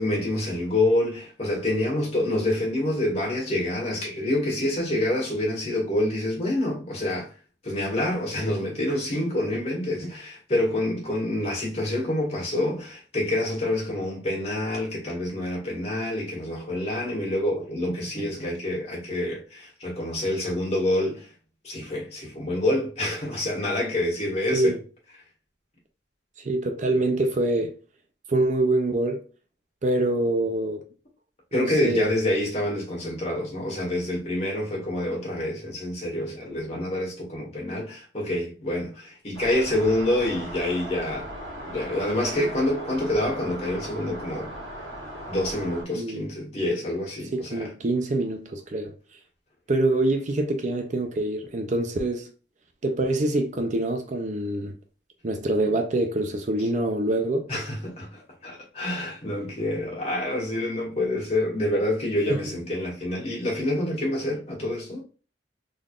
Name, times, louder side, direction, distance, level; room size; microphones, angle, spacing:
voice 1, 0.0-7.3 7.6-21.3 21.6-24.8 31.5-41.3 41.7-44.5 45.3-47.7 57.5-65.0, left 1 dB, 35° left, 1.6 m, -27 dB
voice 2, 26.4-27.7 28.3-29.2 29.8-30.8 31.5-32.1 45.9-46.3 47.3-48.9 49.7-52.3 52.8-54.8 55.2-57.5 62.3-62.4, right 2 dB, 40° right, 0.5 m, -25 dB
sound 1, 39.3-45.8, right 1 dB, 70° right, 1.9 m, -38 dB
3.8 x 3.4 x 2.4 m
head